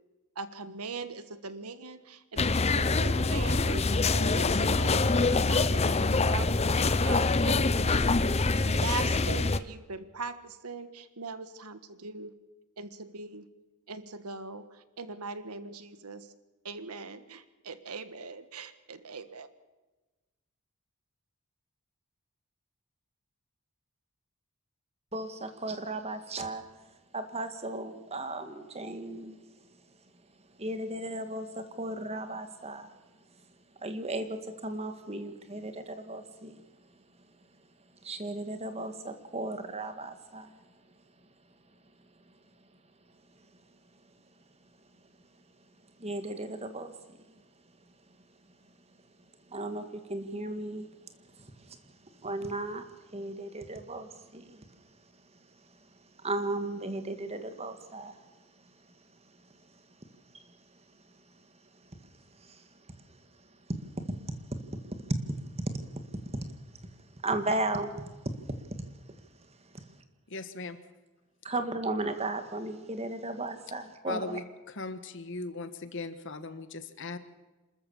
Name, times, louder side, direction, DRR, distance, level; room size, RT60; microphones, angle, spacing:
voice 1, 0.4-7.6 7.9-8.3 8.6-10.3 10.6-12.3 12.8-13.4 13.9-14.6 15.0-16.2 16.6-19.5, right 4 dB, 85° right, 12 dB, 1.4 m, -40 dB
sound 1, 2.4-9.6, left 3 dB, 30° left, 0.6 m, -25 dB
voice 2, 25.1-26.6 27.1-29.4 30.6-32.9 33.8-36.6 38.0-40.5 46.0-47.2 49.5-50.9 51.4-51.8 52.2-52.9 53.1-54.7 56.2-58.2 60.3-60.5 62.4-62.6 63.7-64.0 64.9-65.0 65.7-66.0 66.4-66.5 67.2-68.0 68.2-68.9 69.7-69.8 71.4-74.4, right 2 dB, 30° right, 8 dB, 1.8 m, -35 dB
voice 3, 70.3-70.8 74.1-77.2, left 3 dB, 55° left, 11 dB, 1.4 m, -38 dB
26.5 x 14.0 x 7.1 m, 1.2 s
head